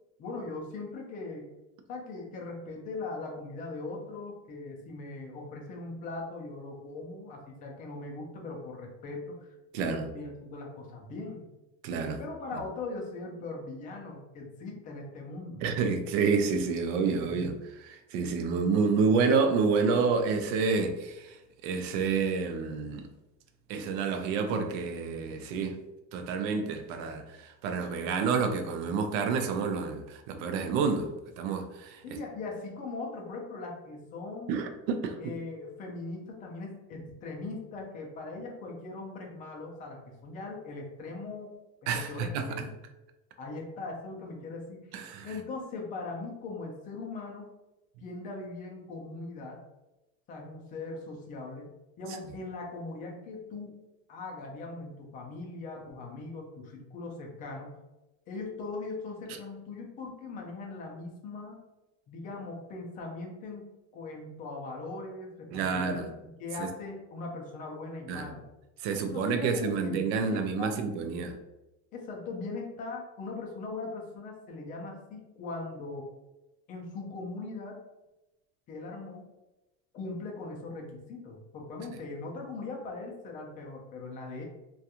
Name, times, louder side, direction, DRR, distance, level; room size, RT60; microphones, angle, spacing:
voice 1, 0.2-1.5 1.9-9.5 9.8-11.4 12.2-15.7 32.0-34.6 35.2-41.6 41.8-42.7 43.4-47.5 48.0-49.6 50.3-51.7 52.0-53.8 54.1-57.8 58.3-61.6 62.1-68.4 69.0-70.8 71.9-76.1 76.7-77.8 78.7-79.3 79.9-84.4, left 3 dB, 25° left, 0 dB, 0.3 m, -40 dB
voice 2, 9.7-10.1 11.8-12.2 15.6-23.1 23.7-25.8 26.1-31.1 31.4-32.0 34.5-35.3 41.9-42.4 44.9-45.3 65.5-66.1 66.6-66.7 68.1-68.3 68.8-71.4, right 5 dB, 85° right, 6 dB, 0.5 m, -29 dB
2.4 x 2.3 x 2.7 m, 0.99 s
cardioid pair, 175°, 33 cm